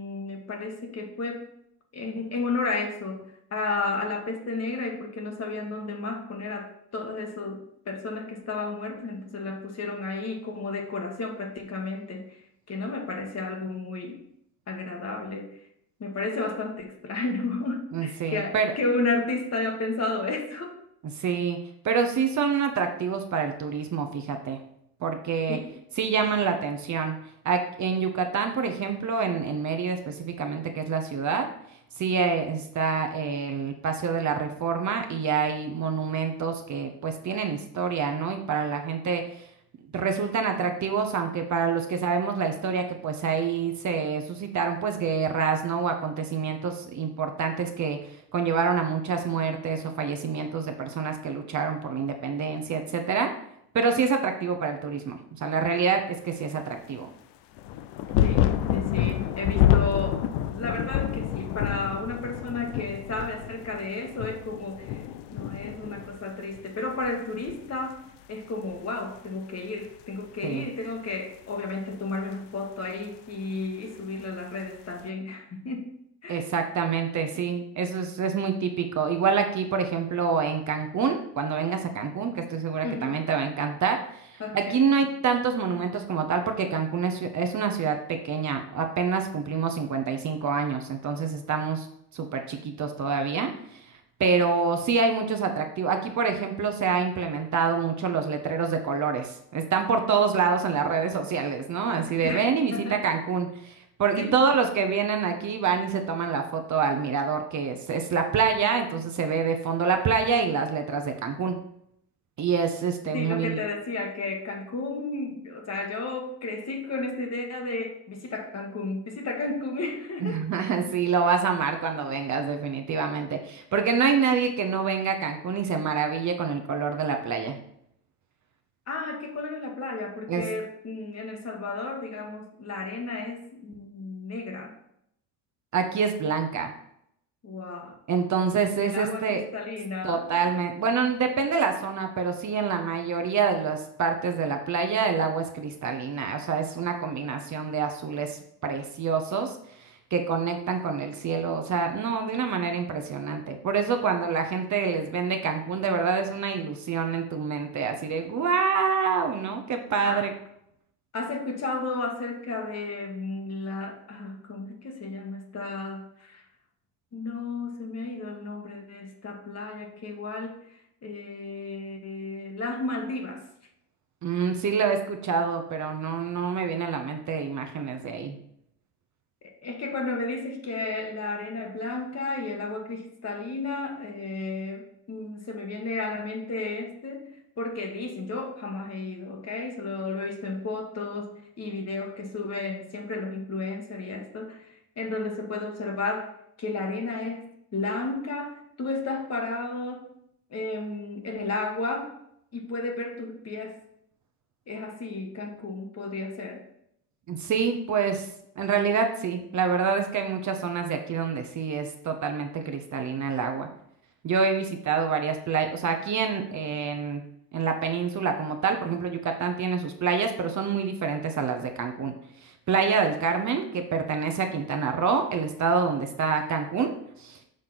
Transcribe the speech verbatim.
Me parece que fue en, en honor a eso, a, a la peste negra, y porque no sabían dónde más poner a todas esas personas que estaban muertas, entonces la pusieron ahí como decoración prácticamente, que no me parece algo muy agradable. Me parece bastante extraño sí, que, pero, que un artista haya pensado eso. Sí, pero sí son atractivos para el turismo, fíjate, porque sí, sí llaman la atención. En Yucatán, por ejemplo, en, en Mérida específicamente, que es la ciudad, sí está el Paseo de la Reforma y hay monumentos que pues tienen historia, ¿no? Y para la gente resultan atractivos, aunque para los que sabemos la historia, que pues ahí se suscitaron pues guerras, ¿no? O acontecimientos importantes que conllevaron a muchas muertes o fallecimientos de personas que lucharon por la independencia, etcétera. Pero sí es atractivo para el turismo, o sea, la realidad es que sí es atractivo. Sí, sí, sí, he visto, la verdad es que sí, para una persona que sabe acerca de eso es como, no es una cosa triste, pero para el turista es como, wow, tengo que ir, tengo que sí. ir, tengo que obviamente tomarme una foto ahí y, y subirla a las redes también. Exactamente, sí, eso es, es muy típico. Igual aquí, por ejemplo, en Cancún, cuando vengas a Cancún, que estoy segura que también te va a encantar, okay. Aquí no hay tantos monumentos como tal porque Cancún es, es una ciudad pequeña, apenas cumplimos cincuenta y cinco años, entonces estamos súper chiquitos todavía, pero sí hay muchos atractivos. Aquí, por ejemplo, se ha implementado mucho los letreros de colores, están por todos lados en las redes sociales, ¿no? Así de ven y visita Cancún. Porque todos los que vienen aquí van y se toman la foto al mirador, que es, es la playa, entonces se ve de fondo la playa y las letras de Cancún. Y es este sí, muy... lo que te decía, que Cancún, o sea, yo crecí con esta idea de visita Cancún, visita Cancún. Sí, lo vas a amar cuando vengas, definitivamente. Porque no hay nadie que no venga a Cancún y se maraville con el color de la playa. Ah, ¿qué color es la playa? Porque es... en El Salvador, digamos, la arena es negra. Aquí es blanca. Wow. Entonces es este totalmente, bueno, depende de la zona, pero sí en la mayoría de las partes de la playa el agua es cristalina, o sea, es una combinación de azules preciosos que conectan con el cielo, o sea, no, de una manera impresionante. Por eso cuando la gente les vende Cancún, de verdad es una ilusión en tu mente, así de wow, ¿no? Qué padre. ¿Has escuchado acerca de la... ¿cómo es que se llama esta...? No, se me ha ido el nombre de esta playa, que igual... Eh, las Maldivas. Mm, sí lo he escuchado, pero no, no me viene a la mente imágenes de ahí. Es que cuando me dices que la arena es blanca y el agua cristalina, eh, se me viene a la mente este... Porque dicen, yo jamás he ido, ¿ok? Solo lo he visto en fotos y videos que suben siempre los influencers y esto, en donde se puede observar que la arena es blanca, tú estás parado eh, en el agua y puedes ver tus pies. Es así, Cancún podría ser. Sí, pues en realidad sí. La verdad es que hay muchas zonas de aquí donde sí es totalmente cristalina el agua. Yo he visitado varias playas, o sea, aquí en... en en la península como tal, por ejemplo, Yucatán tiene sus playas, pero son muy diferentes a las de Cancún. Playa del Carmen, que pertenece a Quintana Roo, el estado donde está Cancún,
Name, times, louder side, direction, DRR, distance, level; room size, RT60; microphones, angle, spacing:
voice 1, 0.0-1.5 1.9-14.2 14.7-15.5 16.0-20.7 25.5-25.7 58.2-65.0 65.3-68.0 68.3-75.9 76.2-76.4 82.8-83.2 84.4-84.8 102.2-103.0 104.2-104.3 113.1-120.4 128.9-134.8 137.4-137.9 138.2-138.3 138.8-140.5 160.0-160.3 161.1-166.4 167.1-173.4 179.4-187.3 187.6-196.3 196.6-200.1 200.5-202.1 202.5-203.8 204.7-206.6, left 3 dB, 35° left, 4 dB, 1.4 m, -33 dB
voice 2, 17.9-18.7 21.2-21.6 21.8-24.6 25.0-25.6 26.0-27.2 27.4-31.5 32.0-39.2 39.9-53.3 53.7-57.1 70.4-70.7 76.3-91.9 92.1-93.8 94.2-111.6 112.4-113.6 120.2-127.6 130.3-130.5 135.7-136.7 138.1-139.4 140.0-160.3 174.2-178.4 207.3-208.3 208.6-213.7 214.2-217.2 217.5-222.1 222.4-226.9 227.2-227.4, right 6 dB, 40° right, 6 dB, 0.9 m, -27 dB
sound 1, 57.6-66.6 66.9-67.8 68.7-68.8, left 12 dB, 60° left, 0.6 m, -27 dB
6.4 x 3.6 x 5.9 m, 0.74 s
supercardioid pair, 90°, 46 cm